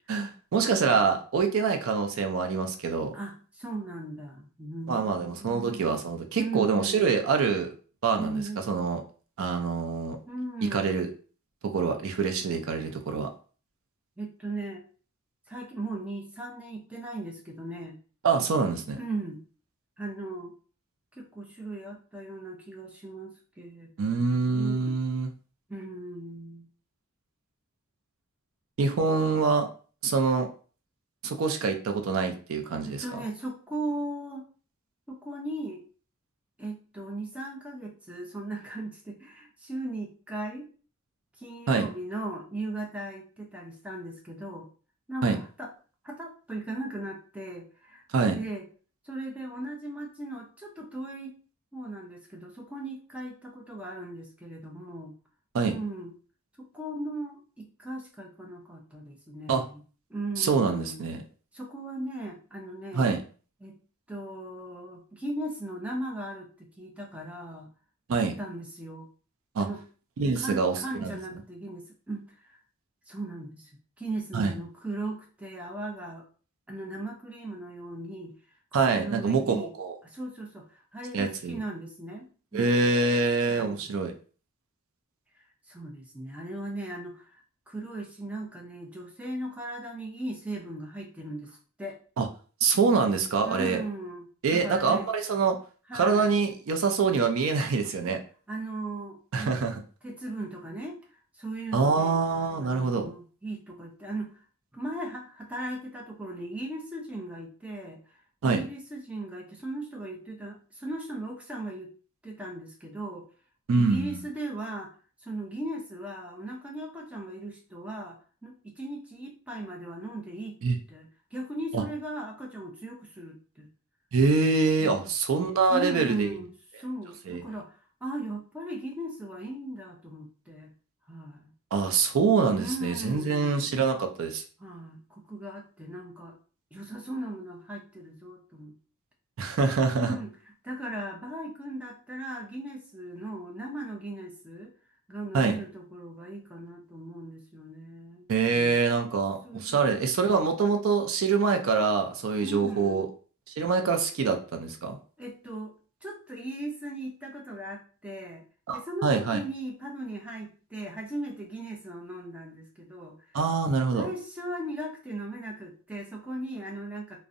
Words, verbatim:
もしかしたら置いてない可能性もありますけど、あ、そうなんだ。うまあまあでもその時ん。はその時、う結構でも種ん。類あるバーなんですか？うん。その、あのうー行かれん。るところは、リフレッシュで行かれるところは。えっとね、最近もうに、さんねん行ってないんですけどね。あ、そうなんですね。うん。あの、結構種類あったような気がしますけれうーども。ん。うん。基本は、その、そこしか行ったことないっていう感じえっとね、ですか？そこ、そこに、えっと、に、さんかげつ、そんな感じで、週にいっかい、金曜はい。日の夕方行ってたりしたんですけど、なんか、ははい。た、はたっと行かなくなって、はい。で、それで同じ町のちょっと遠い方なんですけど、そこに一回行ったことがあるんですけれども、はい。うん、そこも一回しか行かなかったですあ、ね。うそうなんですん、ね。そこはね、あのね、はい。えっと、ギネスの生があるって聞いたから行ってたはい。んですよ。ああ、の、ギネスが缶、お好き缶じゃなくなんですね。てギネス。うん、そうなんですよ。ギネスのあのはい。黒くて泡があの生クリームのようにはい。なるんか、もこも上に、あ、こそうそうそう、あしたれがやつ。好きなんですね。うん。ええー、面白い。そうですね。あれはね、あの、黒いし、なんかね、女性の体にいい成分が入ってるんですって。あ、そうなんですうかあれ？ん。だえー、なんかあんまからね、りその、体はい。に良さそうには見えないですよね。あの、鉄分とかね、そういうので、ああ、あなるほど。の、いいとか言って、あの、前は働いてたところにイギリス人がいて、イはい。ギリス人がいて、その人が言ってた、その人の奥さんが言ってたんですけど、うイギリスん。では、そのギネスは、お腹に赤ちゃんがいる人は、いちにちいっぱいまでは飲んでいいってえ、言って、逆にそれあ、が赤ちゃんを強くするってええー、あ、で、そんなレベルでいいんうん、ですね、女そう。だ性に。から、ああ、やっぱりギネスはいいんだと思って、はあ、そうなんい。うですね。全然ん、知らなかったです。はい。コクがあって、なんか、良さそうなものが入ってるぞ、と思って。うん。だから、バー行くんだったら、ギネスの、生のギネスが飲はい。めるところがいいかなと思うんですよね。ええー、なんか、そうそう。おしゃれ。え、それはもともと知る前からそういうう情報ん。を、知る前から好きだったんですか？えっと、ちょっとイギリスに行ったことがあって、で、そあ、のはいはい。時にパブに入って初めてギネスを飲んだんですけど、ああ、なるほど。最初は苦くて飲めなくって、そこにあのなんか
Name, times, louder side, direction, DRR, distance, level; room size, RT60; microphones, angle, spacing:
voice 1, 0.1-3.1 4.9-7.7 8.0-9.0 9.4-10.2 10.7-11.1 11.6-13.3 18.2-19.0 24.0-25.3 28.8-29.7 30.0-30.5 31.2-33.0 41.7-41.9 45.2-45.4 48.1-48.4 55.5-55.8 59.5-59.6 60.4-61.2 62.9-63.2 68.1-68.4 69.6-69.7 70.2-71.2 74.3-74.5 78.7-79.9 81.1-81.6 82.5-84.1 92.2-92.3 92.6-93.8 94.4-95.6 95.9-98.2 99.3-99.8 101.7-103.1 108.4-108.6 113.7-114.2 120.6-120.8 121.7-121.8 124.1-126.4 127.3-127.4 131.7-134.4 139.4-140.2 145.3-145.6 148.3-153.1 153.6-155.0 158.7-159.4 163.3-164.1, right 4 dB, 65° right, 6 dB, 0.4 m, -25 dB
voice 2, 3.1-5.9 6.4-7.1 8.2-8.6 10.3-10.9 11.9-12.0 14.2-14.9 15.5-18.0 19.0-19.4 20.0-20.5 21.1-25.0 25.7-26.7 32.8-34.4 35.1-35.8 36.6-40.7 41.4-44.7 45.1-45.7 46.0-48.1 48.3-48.7 49.0-51.4 51.7-55.2 55.6-56.1 56.6-59.8 60.1-61.0 61.5-63.1 63.6-63.8 64.1-67.7 68.4-69.1 69.6-69.9 70.4-72.6 73.1-73.7 74.0-76.3 76.7-78.3 78.7-79.7 80.0-83.0 83.5-83.8 85.7-92.0 93.5-95.1 95.9-96.3 98.0-98.2 98.5-101.0 101.3-102.2 102.6-104.4 104.7-108.0 108.4-111.9 112.2-113.3 113.7-114.9 115.2-120.6 120.9-123.7 124.8-125.1 125.7-126.5 126.8-130.7 131.1-131.5 132.5-133.7 134.6-136.4 136.7-138.8 140.0-140.4 140.6-144.7 145.1-148.8 149.4-150.1 152.4-153.1 155.2-155.7 156.0-158.4 158.7-163.2 164.0-167.2, right 1 dB, 5° right, 0 dB, 0.4 m, -38 dB
2.5 x 2.0 x 2.4 m, 0.39 s
head